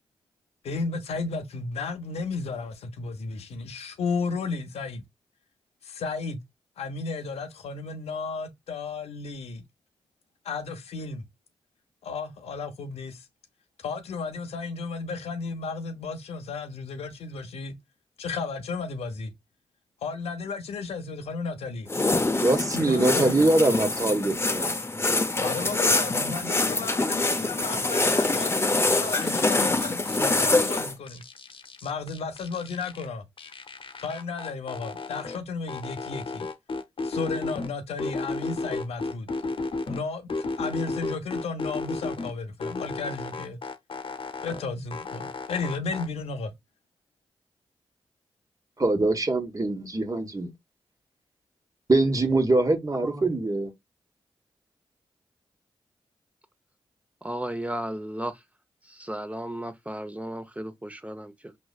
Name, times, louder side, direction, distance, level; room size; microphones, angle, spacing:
voice 1, 0.6-5.0 5.8-6.4 6.8-9.6 10.4-11.3 12.0-13.2 13.8-17.8 18.2-19.3 20.0-21.9 22.7-23.4 25.4-31.2 31.8-33.3 34.0-36.5 37.0-39.3 39.9-40.3 40.6-43.6 44.4-46.5, left 4 dB, 90° left, 0.7 m, -34 dB
sound 1, 21.9-30.9, left 2 dB, 25° left, 0.7 m, -25 dB
voice 2, 22.4-24.8 48.8-50.5 51.9-53.7, right 2 dB, 35° right, 1.3 m, -23 dB
sound 2, 27.9-28.4 28.8-30.8 31.1-33.1 33.4-35.4 35.7-37.7 38.0-40.0 40.3-42.3 42.6-44.6 44.9-46.1, left 3 dB, 60° left, 0.9 m, -34 dB
voice 3, 57.2-58.4 58.8-61.6, right 1 dB, 15° right, 0.9 m, -35 dB
5.2 x 3.0 x 2.4 m
supercardioid pair, 40°, 10 cm